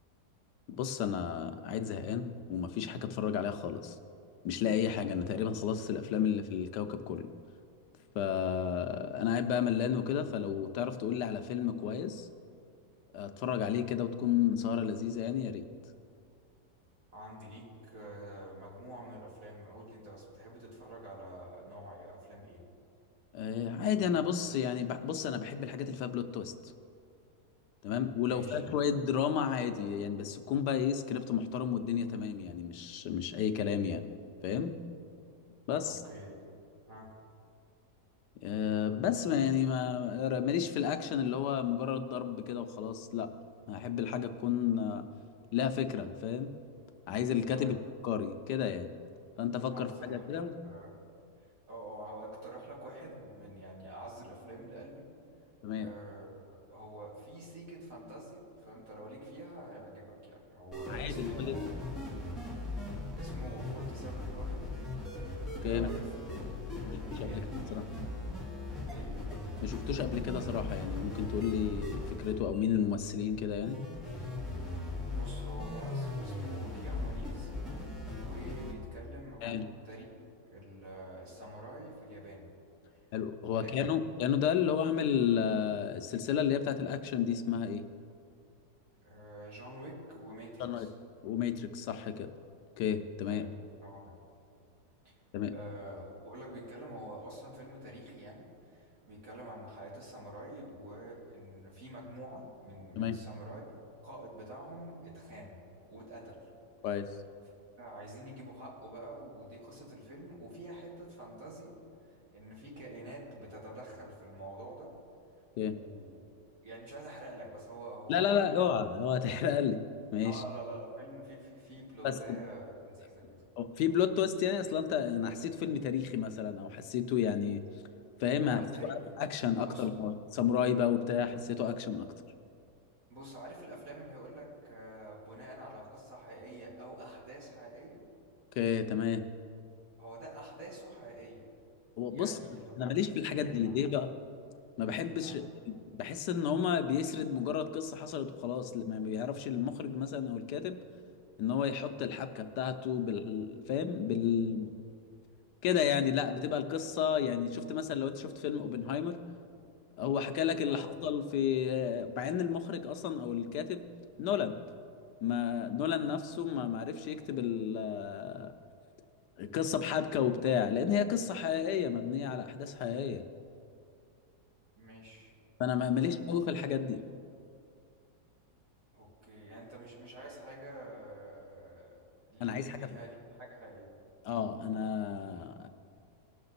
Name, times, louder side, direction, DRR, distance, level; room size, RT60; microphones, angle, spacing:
voice 1, 0.7-4.0 4.4-7.3 8.1-12.3 13.1-15.7 23.3-26.7 27.8-34.1 34.4-34.7 35.7-36.0 38.4-43.3 43.7-45.0 45.5-46.5 47.1-47.8 48.0-48.9 49.4-50.5 55.6-55.9 60.9-61.6 65.6-65.9 66.8-67.4 67.7-67.8 69.6-73.8 79.4-79.6 83.1-87.8 90.6-90.9 91.2-92.3 92.8-93.5 95.3-95.6 103.0-103.2 106.8-107.1 115.6-115.8 118.1-119.8 120.1-120.4 122.0-122.4 123.6-127.6 128.2-132.1 138.6-139.2 142.0-142.4 142.8-144.1 144.8-150.8 151.4-154.8 155.6-159.2 160.0-163.8 164.2-164.6 165.2-168.5 169.4-173.2 175.6-177.0 182.4-182.9 184.2-185.7, left 8 dB, 85° left, 8 dB, 1.2 m, -32 dB
voice 2, 17.1-22.6 28.2-28.6 35.8-36.3 36.9-37.1 47.5-47.8 49.7-51.0 51.7-55.1 55.8-61.7 63.1-64.8 65.5-66.3 66.6-68.1 68.9-69.3 75.1-77.5 78.2-80.1 80.4-82.5 82.9-83.1 83.5-84.1 89.0-90.9 93.2-94.2 95.0-95.2 95.5-103.6 104.0-106.5 107.8-111.8 112.0-114.9 115.6-116.3 116.6-118.7 120.2-123.4 128.4-129.0 129.6-129.9 133.1-138.0 140.0-141.5 142.1-142.9 143.3-143.7 145.2-145.4 160.6-160.9 174.7-175.3 175.9-176.2 176.8-177.1 178.9-182.0 182.3-184.0, right 1 dB, 55° right, -4 dB, 2.6 m, -47 dB
sound 1, 60.7-78.7, left 2 dB, ahead, 2.0 m, -39 dB
18.0 x 6.5 x 4.0 m, 2.4 s
omnidirectional pair, 1.8 m